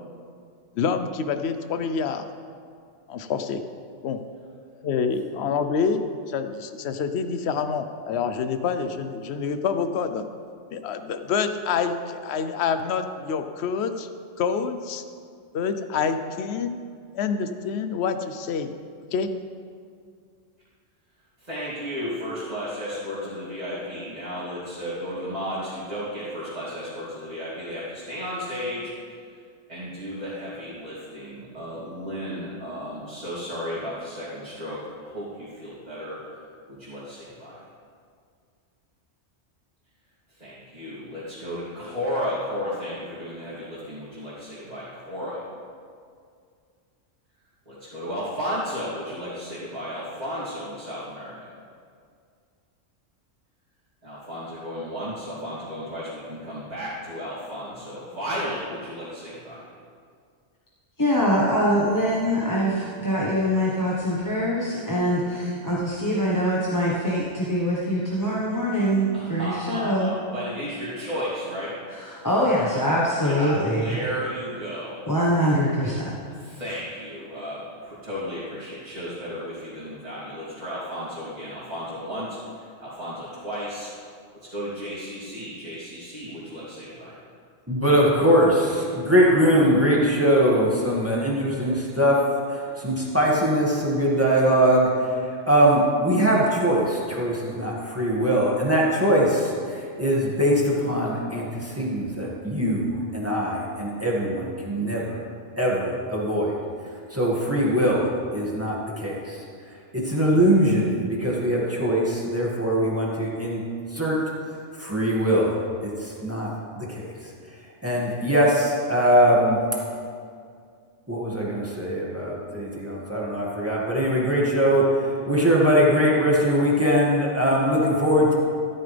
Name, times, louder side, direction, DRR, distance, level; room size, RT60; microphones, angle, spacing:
voice 1, 0.8-2.3 3.1-3.6 4.0-4.2 4.8-6.0 6.3-10.2 10.7-14.1 14.4-15.0 15.5-16.8 17.1-18.7 19.1-19.3, left 6 dB, 60° left, 8 dB, 1.0 m, -27 dB
voice 2, 21.4-28.9 29.7-36.2 36.7-37.6 40.4-45.4 47.7-51.5 54.0-59.7 68.9-71.8 73.2-75.1 76.4-83.9 84.4-87.2, equal, 30° right, -11 dB, 2.8 m, -33 dB
voice 3, 61.0-70.1 71.9-74.0 75.1-76.2, equal, 15° left, -5 dB, 1.2 m, -23 dB
voice 4, 87.7-92.2 92.5-105.2 105.6-106.6 107.1-109.4 109.9-113.6 113.9-114.2 114.8-116.5 116.8-117.1 117.8-119.6 121.1-128.3, equal, 10° right, -5 dB, 2.0 m, -22 dB
13.5 x 13.5 x 3.4 m, 2.2 s
omnidirectional pair, 1.3 m